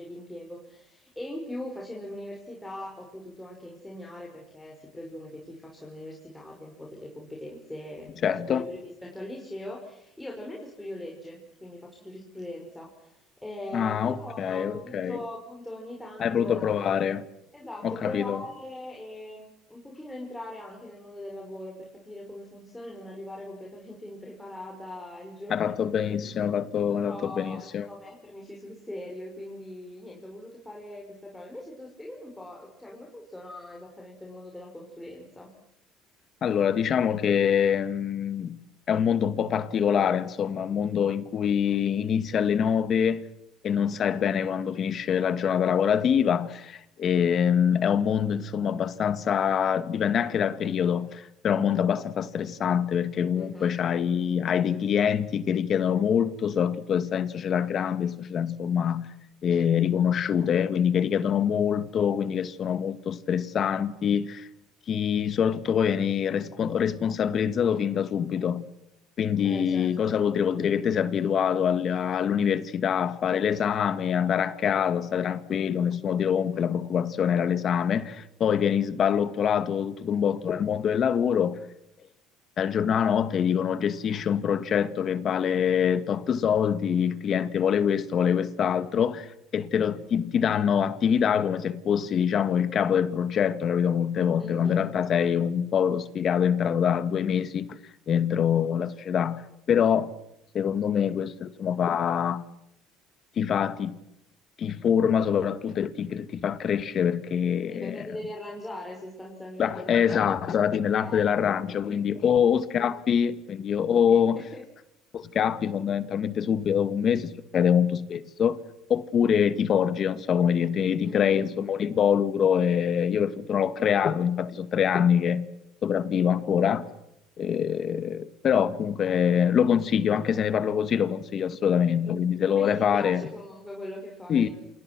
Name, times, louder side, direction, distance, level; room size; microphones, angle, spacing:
voice 1, 0.0-8.1 8.3-13.1 13.4-16.9 17.5-26.3 26.9-35.5 53.4-53.8 69.4-70.2 94.4-94.9 107.7-110.0 111.0-111.3 112.4-112.9 114.3-114.6 121.0-121.5 132.5-134.5, left 1 dB, 5° left, 5.7 m, -41 dB
voice 2, 8.2-8.7 13.7-15.2 16.2-17.3 17.8-18.4 25.5-27.9 36.4-43.2 43.6-59.1 59.4-64.5 64.9-68.7 69.2-81.6 82.6-89.3 89.5-97.8 98.1-100.1 100.5-102.4 103.4-104.0 104.6-108.1 109.6-114.4 115.1-118.6 118.9-125.5 125.8-126.9 127.4-133.2 134.3-134.5, left 8 dB, 40° left, 1.9 m, -25 dB
29.0 x 27.0 x 6.2 m
cardioid pair, 125°, 0 cm